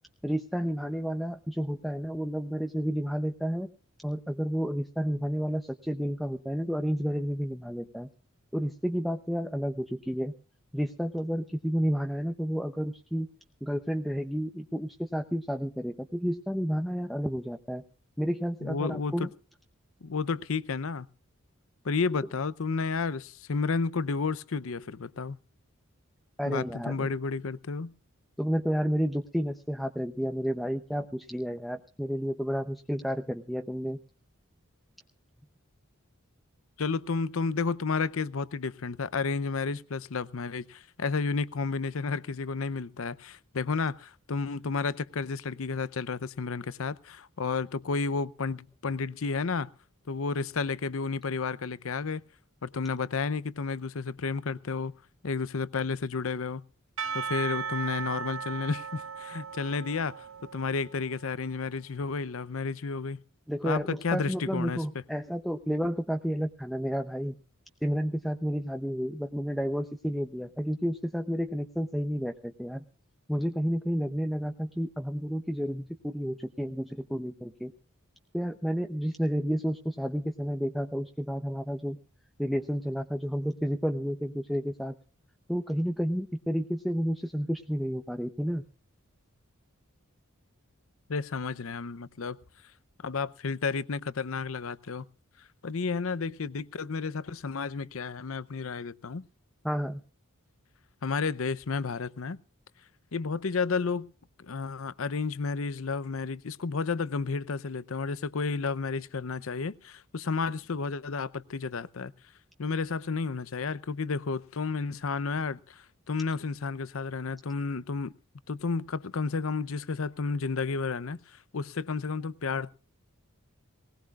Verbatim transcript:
रिश्ता निभाने वाला जो होता है ना, वो लव मैरिज में भी निभा लेता है। और अगर वो रिश्ता निभाने वाला सच्चे दिल का होता है ना, तो अरेंज मैरिज में भी निभा लेता है। तो रिश्ते की बात तो यार अलग हो चुकी है। रिश्ता तो अगर किसी को निभाना है ना, तो वो अगर उसकी गर्लफ्रेंड रहेगी तो उसके साथ ही वो शादी करेगा। तो रिश्ता निभाना यार अलग हो जाता है। मेरे ख्याल से वो अगर वो आपको। तो वो तो ठीक है ना। पर ये बताओ तुमने यार सिमरन को डिवोर्स क्यों दिया, फिर बताओ। अरे बातें तुम यार, बड़ी बड़ी करते हो। तुमने तो यार मेरी दुखती नस पे हाथ रख दिया मेरे भाई। क्या पूछ लिया यार, मेरे लिए तो बड़ा मुश्किल कार्य कर दिया तुमने। चलो तुम तुम देखो, तुम्हारा केस बहुत ही डिफरेंट था, arrange marriage plus love marriage. ऐसा यूनिक कॉम्बिनेशन हर किसी को नहीं मिलता है। देखो ना, तुम तुम्हारा चक्कर जिस लड़की के साथ चल रहा था, सिमरन के साथ, और तो कोई वो पंडित पंडित जी है ना, तो वो रिश्ता लेके भी उन्हीं परिवार का लेके आ गए। और तुमने बताया नहीं कि तुम एक दूसरे से प्रेम करते हो, एक दूसरे से पहले से जुड़े हुए हो। तो फिर तुमने नॉर्मल चलने चलने दिया। तो तुम्हारी एक तरीके से अरेंज मैरिज भी हो गई, लव मैरिज भी हो गई। देखो तो यार, आपका क्या उसका तो मतलब, दृष्टिकोण है देखो, इस पे? ऐसा तो फ्लेवर तो काफी अलग था ना मेरा भाई। सिमरन के साथ मेरी शादी हुई, बट मैंने डाइवोर्स इसीलिए दिया था क्योंकि उसके साथ मेरे कनेक्शन सही नहीं बैठ रहे थे यार। मुझे कहीं ना कहीं लगने लगा था कि अब हम दोनों की जरूरतें पूरी हो चुकी हैं एक दूसरे को लेकर के। तो यार, मैंने जिस नजरिए से उसको शादी के समय देखा था, उसके बाद हमारा जो रिलेशन चला था, जो हम लोग फिजिकल हुए थे एक दूसरे के साथ, तो कहीं ना कहीं एक तरीके से वो मुझसे संतुष्ट भी नहीं हो पा रही थी ना। अरे समझ रहे हैं हम, मतलब अब आप फिल्टर इतने खतरनाक लगाते हो। पर ये है ना, देखिए दिक्कत मेरे हिसाब से समाज में क्या है, मैं अपनी राय देता हूँ। हाँ हाँ। हमारे देश में, भारत में, ये बहुत ही ज़्यादा लोग अरेंज मैरिज, लव मैरिज, इसको बहुत ज़्यादा गंभीरता से लेते हैं। और जैसे कोई लव मैरिज करना चाहिए तो समाज इस पर बहुत ज़्यादा आपत्ति जताता है, जो मेरे हिसाब से नहीं होना चाहिए यार। क्योंकि देखो, तुम इंसान हो यार, तुमने उस इंसान के साथ रहना है। तुम तुम तो तुम कब कम से कम जिसके साथ तुम जिंदगी भर रहना है, उससे कम से कम तुम प्यार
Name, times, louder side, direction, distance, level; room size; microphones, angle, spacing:
voice 1, 0.2-3.7 4.0-8.1 8.5-10.3 10.7-13.3 13.6-17.8 18.2-19.3 26.4-27.1 28.4-34.0 63.5-67.4 67.8-72.8 73.3-77.7 78.3-82.0 82.4-84.9 85.5-88.6 99.6-100.0, equal, ahead, 0.7 m, -31 dB
voice 2, 18.6-19.3 20.0-21.1 21.8-25.4 26.4-27.9 36.8-49.7 50.1-52.2 52.6-54.9 55.2-56.6 57.1-60.3 60.5-63.2 63.6-65.0 91.1-92.4 93.0-95.1 95.6-99.2 101.0-102.4 103.1-104.1 104.4-112.1 112.6-118.1 118.5-122.7, left 4 dB, 70° left, 0.7 m, -31 dB
Percussion / Church bell, 57.0-61.4, right 6 dB, 65° right, 0.7 m, -37 dB
19.5 x 19.5 x 2.4 m
head